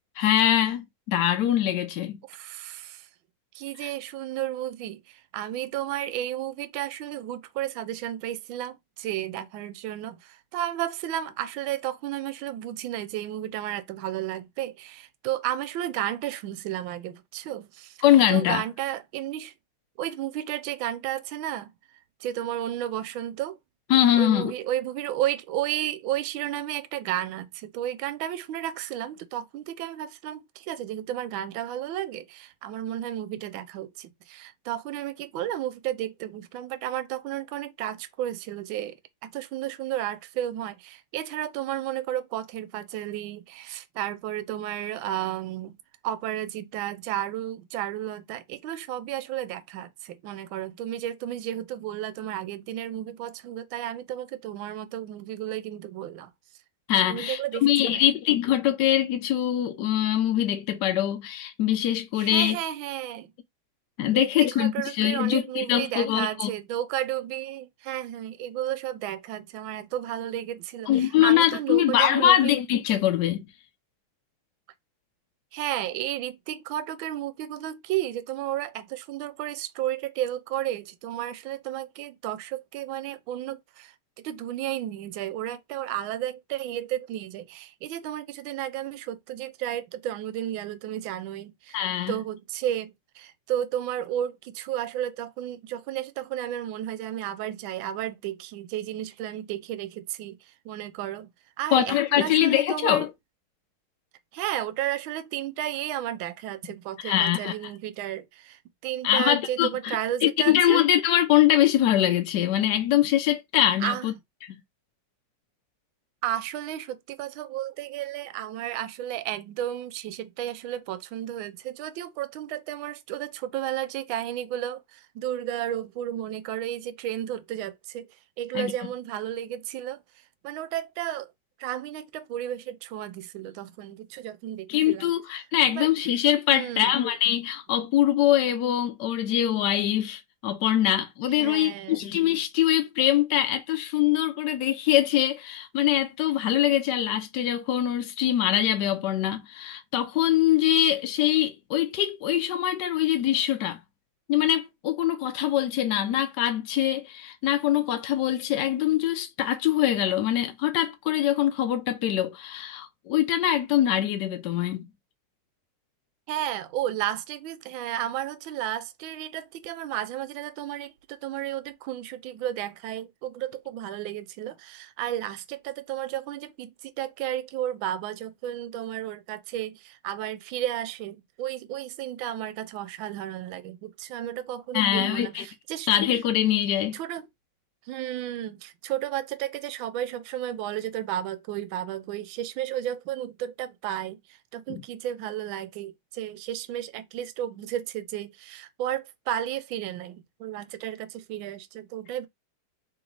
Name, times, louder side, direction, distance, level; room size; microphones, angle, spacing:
voice 1, 0.2-2.2 3.8-3.9 18.0-18.6 23.9-24.5 56.9-62.6 64.0-66.5 70.9-73.5 91.7-92.1 101.7-103.1 107.0-107.5 109.0-110.0 110.2-114.1 114.4-114.6 128.5-128.7 134.7-153.8 154.3-164.9 184.7-185.4 185.9-187.0 194.7-194.8, left 12 dB, 75° left, 0.9 m, -23 dB
voice 2, 2.3-3.1 3.5-18.0 18.3-19.5 20.0-21.7 22.2-23.6 24.1-45.8 46.0-56.3 57.1-58.0 62.1-63.3 64.1-72.4 75.5-91.8 92.1-101.3 101.6-103.1 104.3-110.8 113.8-114.1 116.2-128.1 128.4-130.0 130.4-131.3 131.6-135.1 135.6-135.9 136.5-137.0 141.3-142.1 166.3-185.9 186.9-187.3 187.9-202.3, right 12 dB, 75° right, 1.3 m, -33 dB
3.4 x 3.1 x 3.8 m
omnidirectional pair, 2.4 m